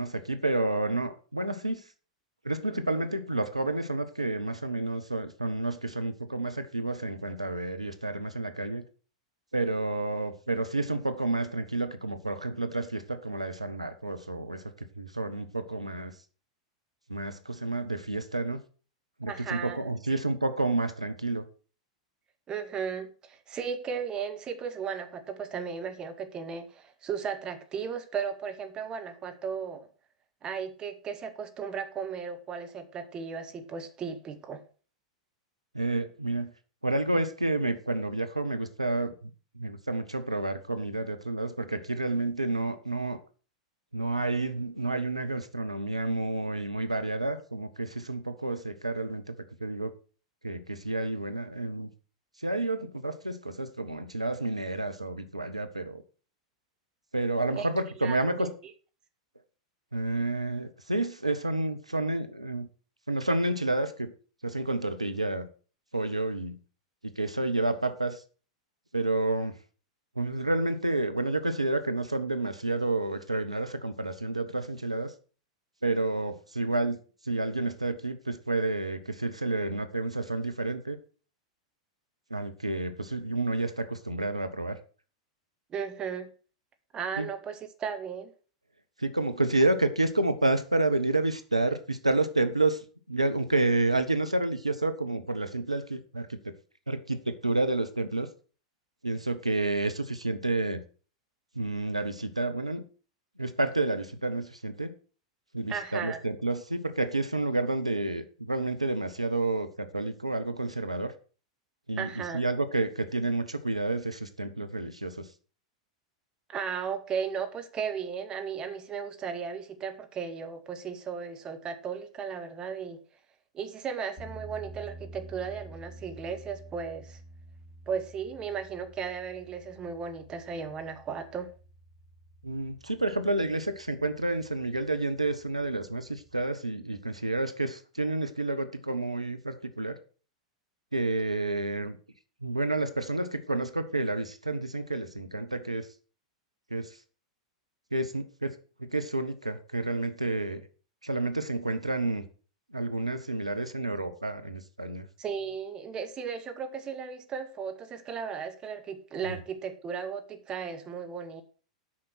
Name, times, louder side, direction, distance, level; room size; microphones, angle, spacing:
voice 1, 0.0-1.8 2.4-8.8 9.5-16.1 17.1-18.6 19.2-21.5 35.7-36.5 36.8-39.3 39.5-43.2 43.9-49.3 49.6-49.9 50.4-51.9 52.4-56.0 57.1-58.5 59.9-62.7 63.1-64.1 64.4-65.5 65.9-66.6 67.2-68.2 68.9-69.6 70.2-75.1 75.8-77.0 77.2-81.0 82.3-84.8 87.2-87.3 89.0-96.4 96.9-98.3 99.0-100.8 101.6-102.8 103.4-104.9 105.5-111.1 111.9-115.3 132.4-140.0 140.9-142.0 142.4-145.9 146.7-147.0 147.9-148.5 148.8-150.6 151.0-152.2 152.7-155.1 159.3-159.4, right 2 dB, 85° right, 0.8 m, -30 dB
voice 2, 19.2-19.8 22.5-29.9 30.4-34.6 57.5-57.7 58.0-58.5 85.7-86.3 86.9-88.3 105.7-106.2 112.0-112.4 116.5-123.0 123.5-127.2 127.9-131.5 155.2-161.4, right 6 dB, 25° right, 1.2 m, -35 dB
sound 1, 124.2-136.5, right 1 dB, 25° left, 3.3 m, -50 dB
8.6 x 5.9 x 6.1 m
figure-of-eight pair, 95°, 3 cm